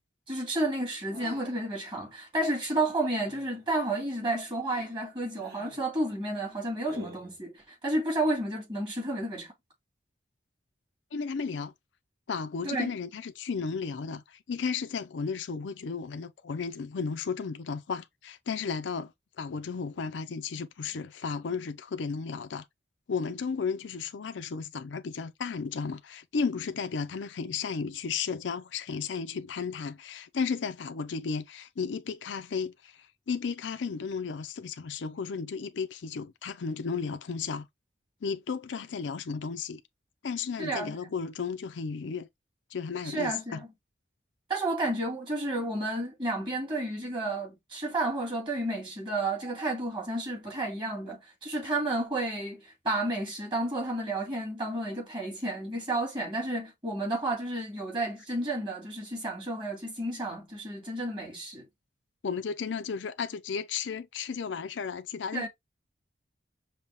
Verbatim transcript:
就是吃的那个时间会特别特别长，但是吃到后面就是蛋好像一直在说话，一直在喝酒，好像吃到肚子里面的好像没有什么东西，但是不知道为什么就能吃特别特别长。因为他们聊。法国这边的对，人他是巨能聊的，一开始在国内的时候，我会觉得我们的国人怎么会能说这么多的话，但是来到法国之后，我忽然发现其实不是，法国人是特别能聊的。我们中国人就是说话的时候嗓门儿比较大，你知道吗？并不是代表他们很善于去社交，很善于去攀谈。但是在法国这边，你一杯咖啡，一杯咖啡你都能聊四个小时，或者说你就一杯啤酒，他可能就能聊通宵。你都不知道他在聊什么东西，但是呢，你在是呀，聊的过程中就很愉悦，就还蛮有是呀，意思的。是呀。但是我感觉我就是我们两边对于这个吃饭或者说对于美食的这个态度好像是不太一样的，就是他们会把美食当做他们聊天当中的一个陪钱、一个消遣，但是我们的话就是有在真正的就是去享受还有去欣赏就是真正的美食。我们就真正就是说啊，就直接吃吃就完事儿了，其他就对，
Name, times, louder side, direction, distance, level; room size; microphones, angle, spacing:
voice 1, 0.3-9.5 12.6-13.0 40.6-40.9 43.0-43.7 44.5-61.7 65.3-65.5, right 2 dB, 25° right, 2.3 m, -31 dB
sound 1, 1.1-1.6 3.1-3.7 4.6-5.0 5.4-5.8 6.9-7.4, right 1 dB, 55° right, 1.9 m, -48 dB
voice 2, 11.1-11.7 12.3-19.1 19.4-22.6 23.1-37.7 38.2-39.8 40.2-42.3 42.7-43.6 62.2-65.5, left 5 dB, 80° left, 0.5 m, -34 dB
5.6 x 2.2 x 3.5 m
head